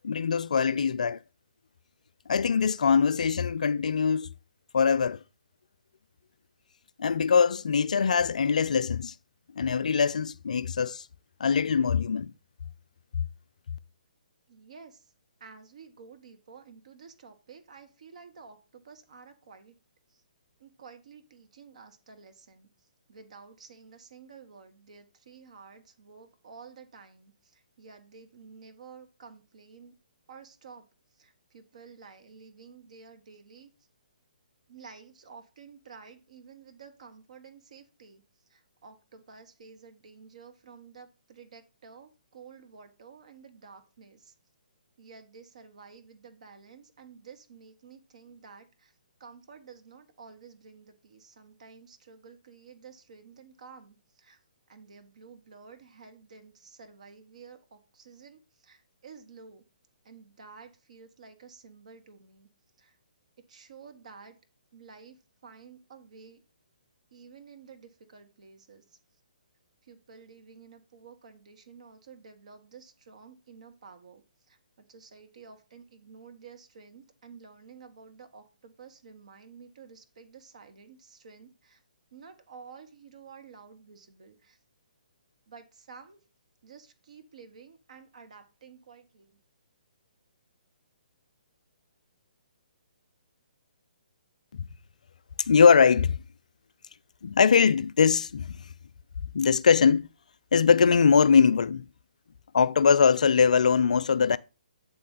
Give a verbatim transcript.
bring those qualities back. I think this conversation continues forever, and because nature has endless lessons, and every lesson makes us a little more human. Yes, as we go deeper into this topic, I feel like the octopus are a quiet, quietly teaching us the lesson without saying a single word. Their three hearts work all the time, yet they never complain or stop. People li- living their daily lives often tried even with the comfort and safety. Octopus face a danger from the predator, cold water, and the darkness. Yet they survive with the balance, and this make me think that comfort does not always bring the peace. Sometimes struggle create the strength and calm, and their blue blood help them to survive where oxygen is low, and that feels like a symbol to me. It shows that life find a way even in the difficult places. People living in a poor condition also develop the strong inner power, but society often ignored their strength, and learning about the octopus remind me to respect the silent strength. Not all heroes are loud visible, but some just keep living and adapting quietly. You are right. I feel this discussion is becoming more meaningful. Octopus also live alone most of the time,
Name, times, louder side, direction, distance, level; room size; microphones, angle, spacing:
voice 1, 0.0-1.2 2.3-4.3 4.7-5.2 7.0-9.1 9.6-11.1 11.4-12.3 94.5-94.6 95.4-96.2 97.2-98.6 99.3-100.1 100.5-101.8 102.5-104.4, left 6 dB, 55° left, 0.4 m, -22 dB
voice 2, 14.5-15.1 15.4-19.8 20.1-20.2 20.6-30.0 30.3-30.8 31.1-33.7 34.7-44.3 45.0-54.4 54.7-59.7 60.0-62.5 62.8-63.0 63.4-64.4 64.7-66.4 67.1-69.0 69.8-81.8 82.1-84.6 85.5-86.2 86.6-89.4, right 5 dB, 50° right, 1.1 m, -51 dB
8.5 x 3.9 x 5.3 m
figure-of-eight pair, 130°, 5 cm